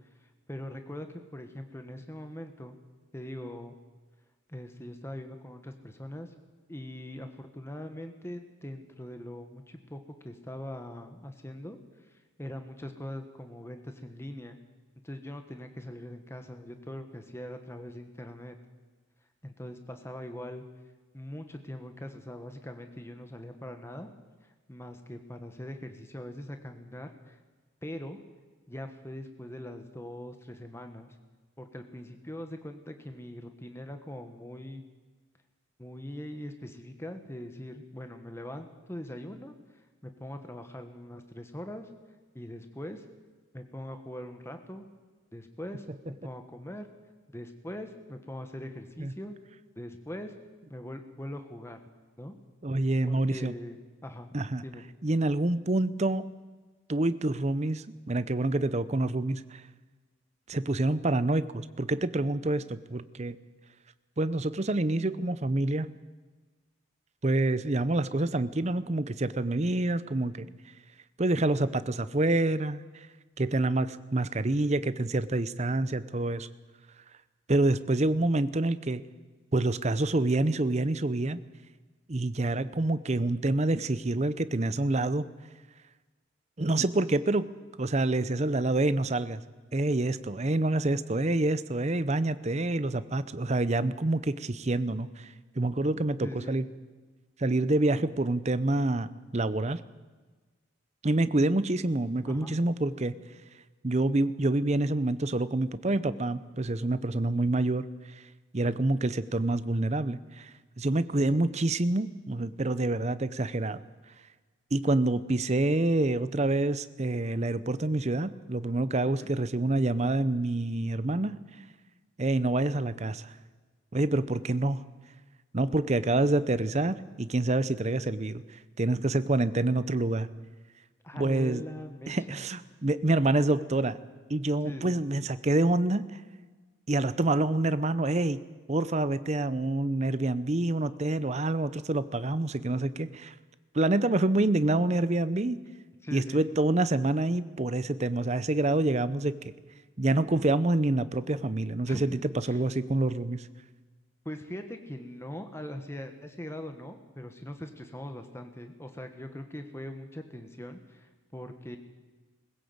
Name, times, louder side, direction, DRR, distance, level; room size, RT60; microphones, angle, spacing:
voice 1, 0.0-2.7 3.1-3.7 4.5-6.3 6.7-14.6 15.0-18.6 19.4-20.6 21.1-24.1 24.4-27.4 27.8-28.2 28.7-31.1 31.6-34.8 35.8-41.9 42.3-43.1 43.5-44.8 45.3-45.9 46.2-46.9 47.3-49.3 49.8-50.3 50.7-51.8 52.2-52.3 53.0-54.3 54.6-54.9 96.2-96.6 102.2-102.5 111.2-111.4 119.0-119.3 131.0-132.5 134.6-135.0 146.0-146.4 151.9-152.6 154.2-161.8, left 1 dB, 15° left, 6 dB, 1.4 m, -42 dB
voice 2, 52.6-53.5 54.3-54.6 55.0-56.2 56.9-59.6 60.5-63.4 64.2-65.9 67.2-70.5 71.2-72.8 73.4-76.5 77.5-79.0 79.5-81.4 82.1-85.3 86.6-87.5 87.8-89.4 89.7-96.7 97.4-99.8 101.0-103.1 103.8-107.9 108.5-110.5 110.8-113.8 114.7-121.4 122.2-123.3 123.9-124.8 125.5-130.3 131.1-131.6 132.1-134.0 134.3-136.1 136.9-138.4 138.7-143.3 143.7-145.6 146.1-149.4 150.0-152.2 152.5-153.5, right 2 dB, 35° right, 14 dB, 0.7 m, -27 dB
20.5 x 16.0 x 8.0 m, 1.3 s
head